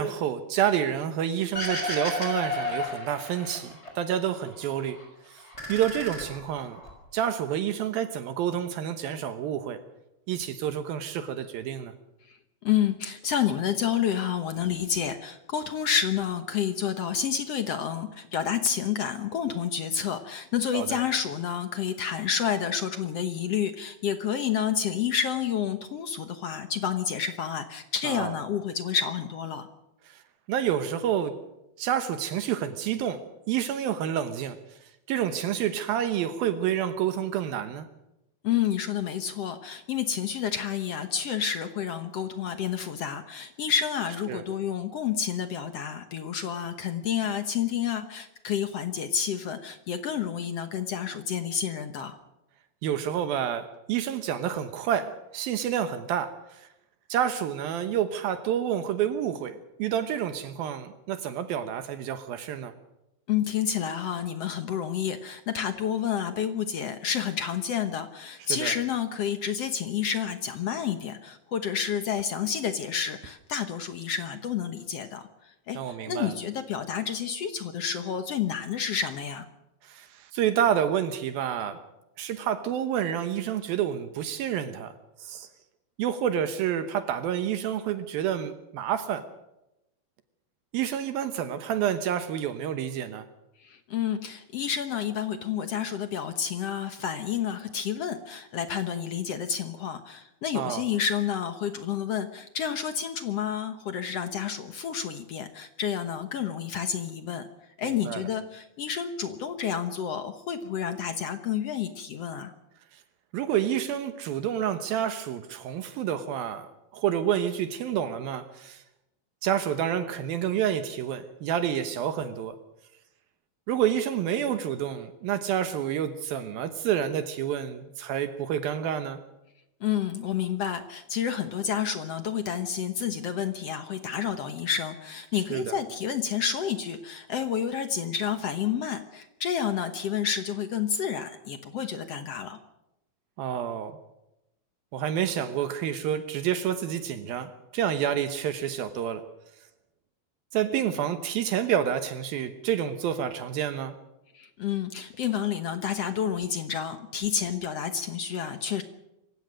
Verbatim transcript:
后，家里人和医生在治疗方案上有很大分歧，大家都很焦虑。遇到这种情况，家属和医生该怎么沟通才能减少误会，一起做出更适合的决定呢？嗯，像你们的焦虑哈，我能理解。沟通时呢，可以做到信息对等，表达情感，共同决策。那作为好的，家属呢，可以坦率地说出你的疑虑，也可以呢，请医生用通俗的话去帮你解释方案，这样呢，啊，误会就会少很多了。那有时候家属情绪很激动，医生又很冷静，这种情绪差异会不会让沟通更难呢？嗯，你说的没错，因为情绪的差异啊，确实会让沟通啊变得复杂。医生啊，如果是，多用共情的表达，比如说啊，肯定啊、倾听啊，可以缓解气氛，也更容易呢跟家属建立信任的。有时候吧，医生讲得很快，信息量很大，家属呢又怕多问会被误会，遇到这种情况，那怎么表达才比较合适呢？嗯，听起来哈，你们很不容易，那怕多问啊，被误解是很常见的。是的，其实呢，可以直接请医生啊讲慢一点，或者是再详细的解释，大多数医生啊都能理解的。哎，那我明那你觉白了。得表达这些需求的时候最难的是什么呀？最大的问题吧，是怕多问让医生觉得我们不信任他，又或者是怕打断医生会觉得麻烦。医生一般怎么判断家属有没有理解呢？嗯，医生呢一般会通过家属的表情啊、反应啊和提问来判断你理解的情况。那有些医啊，生呢会主动的问：“这样说清楚吗？”或者是让家属复述一遍，这样呢更容易发现疑问。哎，明白了。你觉得医生主动这样做，会不会让大家更愿意提问啊？如果医生主动让家属重复的话，或者问一句“听懂了吗”，家属当然肯定更愿意提问，压力也小很多。如果医生没有主动，那家属又怎么自然的提问才不会尴尬呢？嗯，我明白。其实很多家属呢都会担心自己的问题啊会打扰到医生。你可以在是的，提问前说一句：“哎，我有点紧张，反应慢。”这样呢，提问时就会更自然，也不会觉得尴尬了。哦，我还没想过可以说直接说自己紧张，这样压力确实小多了。在病房提前表达情绪，这种做法常见吗？嗯，病房里呢，大家都容易紧张，提前表达情绪啊，确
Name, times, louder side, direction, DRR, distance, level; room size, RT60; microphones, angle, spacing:
voice 1, 0.0-5.0 5.3-5.4 5.7-6.8 7.1-9.8 10.3-11.9 20.7-21.0 28.0-28.3 30.1-30.2 30.5-31.3 31.8-33.2 33.5-34.6 35.1-37.9 44.3-44.4 52.8-56.7 57.1-62.7 68.5-68.7 75.7-76.3 79.8-81.8 82.2-84.9 85.2-85.5 86.0-89.3 90.7-93.3 100.5-100.9 107.8-108.3 113.3-118.8 119.4-122.6 123.7-129.2 135.3-135.8 143.4-144.0 144.9-149.2 150.5-154.0, right 9 dB, 75° right, 10 dB, 2.8 m, -29 dB
sound 1, 1.6-3.9 4.2-5.1 5.4-6.9, left 1 dB, 15° left, 5.9 m, -32 dB
voice 2, 12.6-29.7 38.4-52.2 63.3-79.5 93.6-107.5 107.8-112.5 129.8-142.6 154.3-158.8, left 8 dB, 70° left, 9 dB, 1.5 m, -29 dB
27.0 x 16.5 x 6.4 m, 0.89 s
omnidirectional pair, 4.3 m